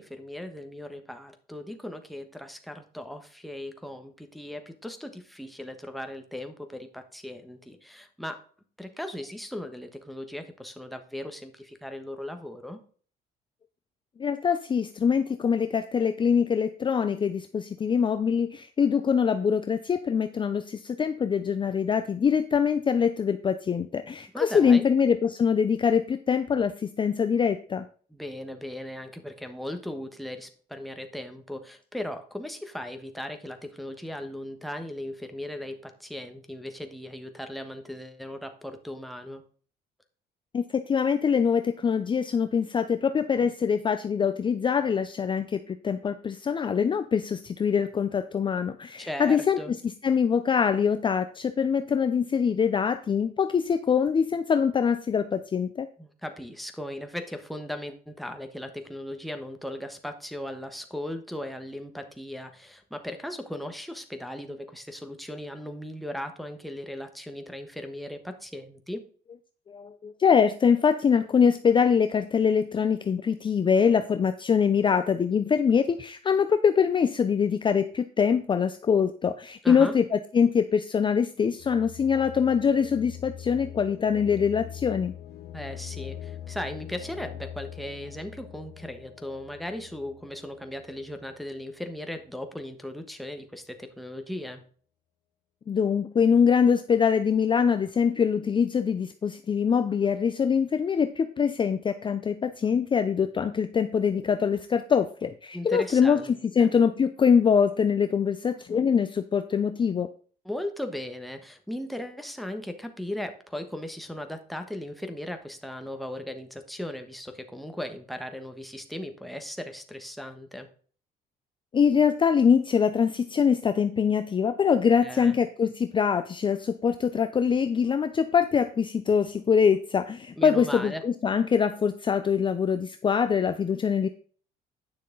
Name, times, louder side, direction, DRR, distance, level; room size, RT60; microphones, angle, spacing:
voice 1, 0.0-8.4 8.8-12.8 24.3-24.9 28.1-39.4 49.0-49.7 56.0-69.0 79.6-79.9 85.5-94.6 105.5-106.7 110.4-120.7 125.0-125.4 130.4-131.0, left 1 dB, ahead, 6 dB, 1.4 m, -37 dB
voice 2, 14.2-27.9 40.5-49.8 50.0-55.9 69.7-85.1 95.7-110.1 121.7-134.1, left 6 dB, 30° left, 9 dB, 0.5 m, -24 dB
sound 1, 81.6-91.4, left 11 dB, 70° left, 1.0 m, -43 dB
9.6 x 6.4 x 3.9 m, 0.43 s
cardioid pair, 110°, 17 cm